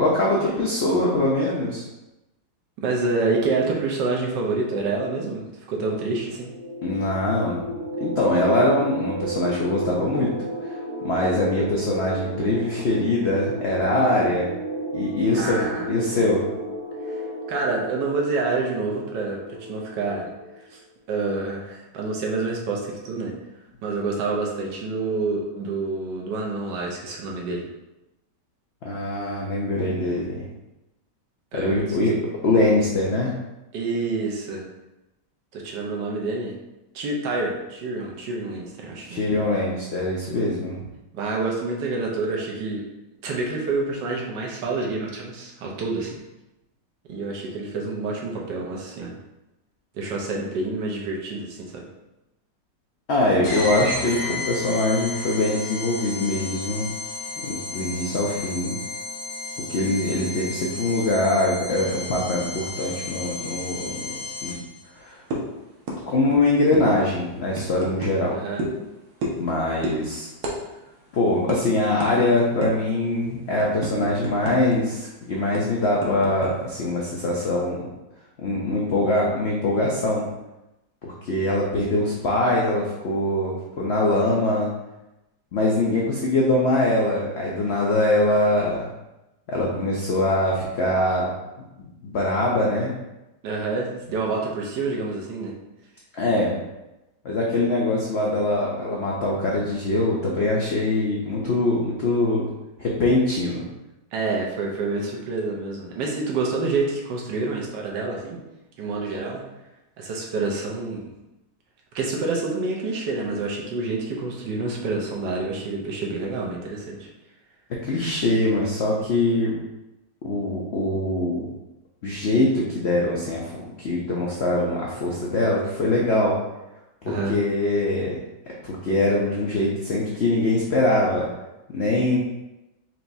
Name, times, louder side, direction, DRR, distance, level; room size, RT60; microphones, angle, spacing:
voice 1, 0.0-1.9 6.8-7.6 8.0-10.3 10.6-10.7 11.0-14.5 14.9-15.6 15.9-16.4 28.8-30.4 31.5-32.2 32.4-33.3 39.1-40.8 53.1-56.9 57.5-58.8 59.7-64.0 64.4-64.6 65.0-65.2 66.1-68.4 69.4-70.3 71.1-77.8 78.4-80.2 81.0-84.7 85.5-88.9 89.5-91.3 91.8-92.9 96.1-96.6 97.2-102.5 102.8-103.6 117.8-119.6 120.2-121.5 122.0-126.3 127.0-128.1 128.6-131.3 131.7-132.2, left 2 dB, 75° left, -3 dB, 0.6 m, -23 dB
voice 2, 2.8-6.5 15.3-15.9 17.1-17.2 17.5-20.3 20.7-20.8 21.1-23.3 23.8-27.7 31.5-32.0 33.7-34.7 35.5-36.5 36.9-39.2 41.1-42.8 43.2-46.2 47.1-49.1 49.9-51.8 68.3-68.6 93.4-95.5 104.1-108.4 108.8-109.4 110.0-111.0 111.9-117.1 127.1-127.4, right 3 dB, 85° right, -1 dB, 1.4 m, -27 dB
sound 1, 6.3-20.6, right 1 dB, 25° right, 1.3 m, -33 dB
sound 2, 53.4-64.8, left 2 dB, 60° left, 1.3 m, -33 dB
sound 3, 65.3-65.5 65.9-66.0 66.3-66.4 66.7-66.9 67.5-68.1 68.6-68.8 69.2-69.5 69.8-70.0 70.4-70.6 70.9-71.0 71.5-71.6 72.0-72.1 72.6-72.9 73.3-74.8 75.0-75.1 75.5-76.5, right 1 dB, 70° right, 1.2 m, -29 dB
4.5 x 3.0 x 2.6 m, 0.97 s
omnidirectional pair, 1.9 m